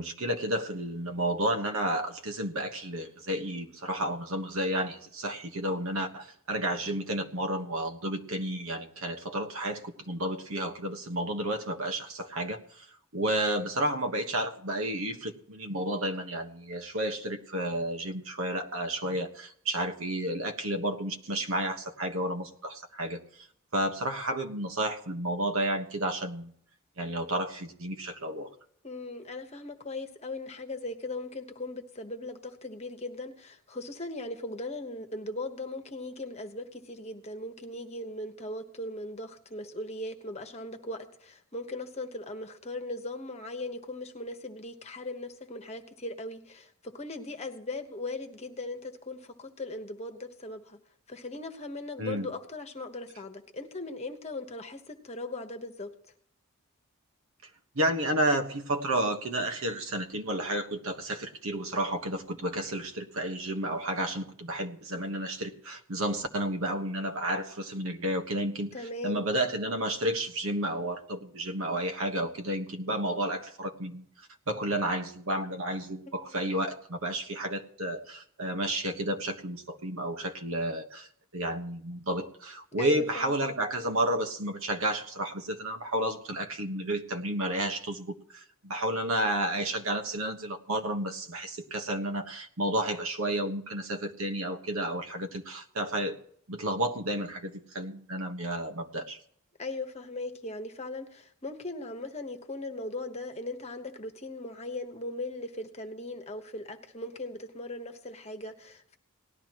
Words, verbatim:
مشكلة كده في الموضوع إن أنا ألتزم بأكل غذائي بصراحة أو نظام غذائي يعني صحّي كده، وإن أنا أرجع الgym تاني أتمرّن وأنضبط تاني، يعني كانت فترات في حياتي كنت منضبط فيها وكده، بس الموضوع دلوقتي ما بقاش أحسن حاجة، وبصراحة ما بقيتش عارف بقى إيه يفلت مني الموضوع دايمًا، يعني شوية أشترك في gym شوية لأ، شوية مش عارف إيه، الأكل برضه مش ماشي معايا أحسن حاجة ولا مضبوط أحسن حاجة، فبصراحة حابب نصايح في الموضوع ده يعني كده عشان يعني لو تعرفي تفيديني بشكل أو بآخر. إمم، أنا فاهمة كويس أوي إن حاجة زي كده ممكن تكون بتسبب لك ضغط كبير جدًا، خصوصًا يعني فقدان الانضباط ده ممكن ييجي من أسباب كتير جدًا، ممكن ييجي من توتر، من ضغط، مسؤوليات، ما بقاش عندك وقت، ممكن أصلًا تبقى مختار نظام معين يكون مش مناسب ليك، حارم نفسك من حاجات كتير أوي، فكل دي أسباب وارد جدًا إن أنت تكون فقدت الانضباط ده بسببها، فخلّيني أفهم منك برضه إمم. أكتر عشان أقدر أساعدك، أنت من إمتى وأنت لاحظت التراجع ده بالضبط؟ يعني أنا في فترة كده آخر سنتين والّا حاجة كنت باسافر كتير بصراحة وكده، فكنت باكسّل أشترك في أي gym أو حاجة عشان كنت باحب زمان إن أنا أشترك نظام سنوي بقى وإن أنا أبقى عارف راسي من رجليّا وكده، يمكن لمّا تمام، بدأت إن أنا ما أشتركش في gym أو أرتبط بgym أو أي حاجة أو كده، يمكن بقى موضوع الأكل فرط منّي، باكل اللي أنا عايزه وباعمل اللي أنا عايزه وباكل في أي وقت، ما بقاش في حاجات آآ ماشية كده بشكل مستقيم أو شكل يعني منضبط، أيوه وباحاول فاهماك. أرجع كذا مرّة بس ما باتشجّعش بصراحة، بالذات إن أنا باحاول أضبط الأكل من غير التمرين ما ألاقيهاش تضبط، باحاول إن أنا أشجّع نفسي إن أنا أنزل أتمرّن، بس باحس بكسل إن أنا الموضوع هيبقى شوية وممكن أسافر تاني أو كده أو الحاجات ال بتاع ف بتلخبطني دايمًا الحاجات دي بتخلّيني إن أنا م ما أبدأش. أيوه فاهماك، يعني فعلًا ممكن عامةً يكون الموضوع ده إن أنت عندك روتين معيّن مُمِل في التمرين أو في الأكل، ممكن بتتمرّن نفس الحاجة،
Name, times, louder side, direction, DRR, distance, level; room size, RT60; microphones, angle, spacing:
voice 1, 0.0-12.8 13.1-23.5 23.7-26.5 27.0-28.5 52.0-52.3 57.7-68.7 69.0-81.1 81.3-96.2 96.5-99.2, right 1 dB, 70° right, 5 dB, 1.3 m, -31 dB
voice 2, 28.8-50.8 51.1-55.9 68.7-69.2 76.1-76.4 82.8-83.4 99.6-109.0, left 2 dB, 30° left, 6 dB, 1.2 m, -39 dB
18.5 x 12.5 x 3.1 m, 0.63 s
head